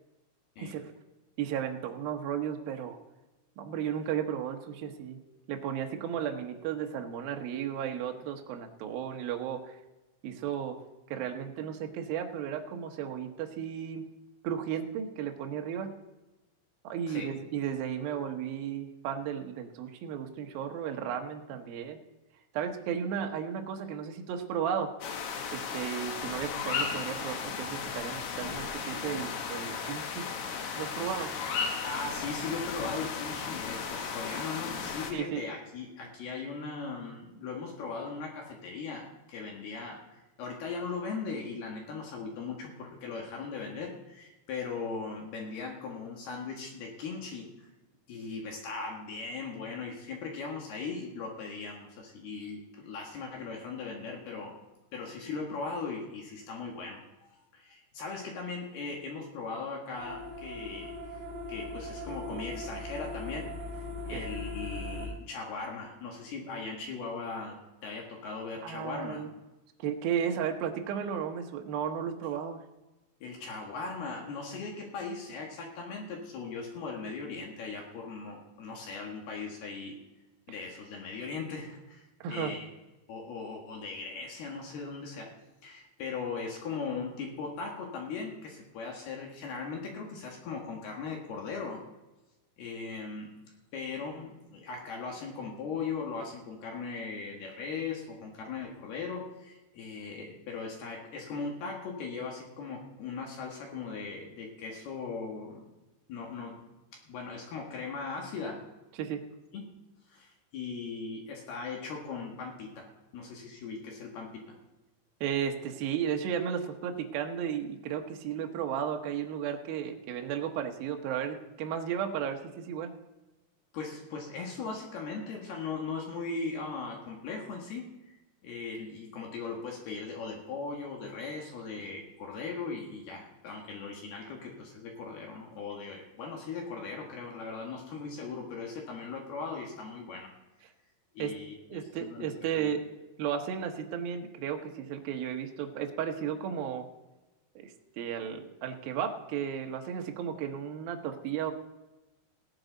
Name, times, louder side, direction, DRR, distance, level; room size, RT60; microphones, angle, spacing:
voice 1, 0.6-0.9 1.4-3.0 3.6-5.2 5.5-9.8 10.2-10.8 11.1-14.1 14.4-15.9 16.8-22.0 22.5-24.9 25.5-30.3 30.8-31.3 35.1-35.4 64.1-64.3 68.6-69.3 69.8-72.6 82.2-82.5 109.0-109.2 115.2-122.9 141.2-141.3 141.7-142.8 143.2-146.9 147.6-151.5, right 8 dB, 75° right, 4 dB, 2.2 m, -34 dB
sound 1, 25.0-35.1, left 6 dB, 80° left, 4.1 m, -35 dB
voice 2, 31.7-47.7 48.1-54.6 54.9-61.2 61.5-67.6 67.8-69.2 73.2-80.0 80.5-82.7 83.1-85.3 85.6-91.8 92.6-93.3 93.7-105.7 106.1-106.6 106.9-108.6 109.5-109.7 110.1-112.9 113.1-114.6 123.7-127.9 128.4-140.3 141.1-142.7, left 4 dB, 60° left, 0 dB, 3.1 m, -39 dB
sound 2, 59.9-65.1, left 2 dB, 25° right, 5.9 m, -39 dB
17.0 x 11.0 x 4.0 m, 1.1 s
omnidirectional pair, 5.8 m